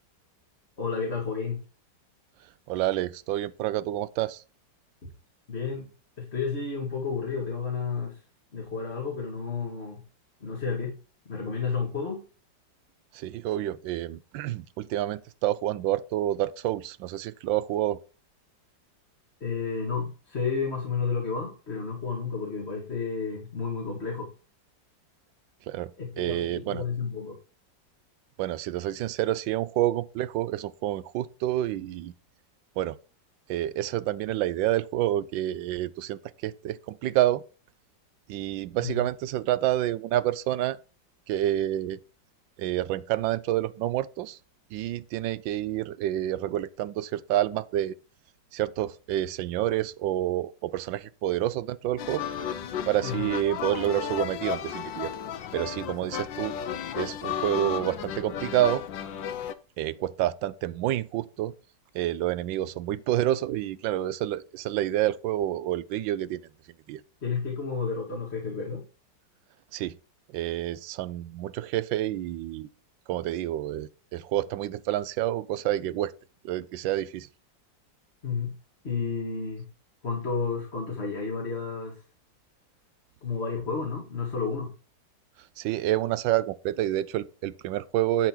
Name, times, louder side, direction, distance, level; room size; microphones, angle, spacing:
voice 1, 0.8-1.6 5.5-5.9 6.2-8.2 8.5-10.0 10.4-10.9 11.3-12.2 19.4-24.3 26.0-27.4 38.8-39.0 53.0-53.2 67.2-68.8 78.2-78.5 78.8-79.6 80.0-82.0 83.2-84.7, left 5 dB, 35° left, 2.2 m, -31 dB
voice 2, 2.7-4.4 13.1-18.0 25.7-25.9 26.2-26.8 28.4-32.1 32.8-33.0 33.5-37.4 38.3-40.8 41.3-42.0 42.6-44.4 44.7-48.0 48.5-52.2 52.8-55.1 55.5-56.6 57.0-58.8 59.8-61.5 61.9-66.4 66.9-67.0 69.7-70.0 70.3-72.7 73.1-76.1 76.4-77.3 85.6-88.3, right 13 dB, 80° right, 1.3 m, -28 dB
sound 1, 52.0-59.5, left 8 dB, 75° left, 1.5 m, -34 dB
11.5 x 3.9 x 5.9 m
omnidirectional pair, 2.0 m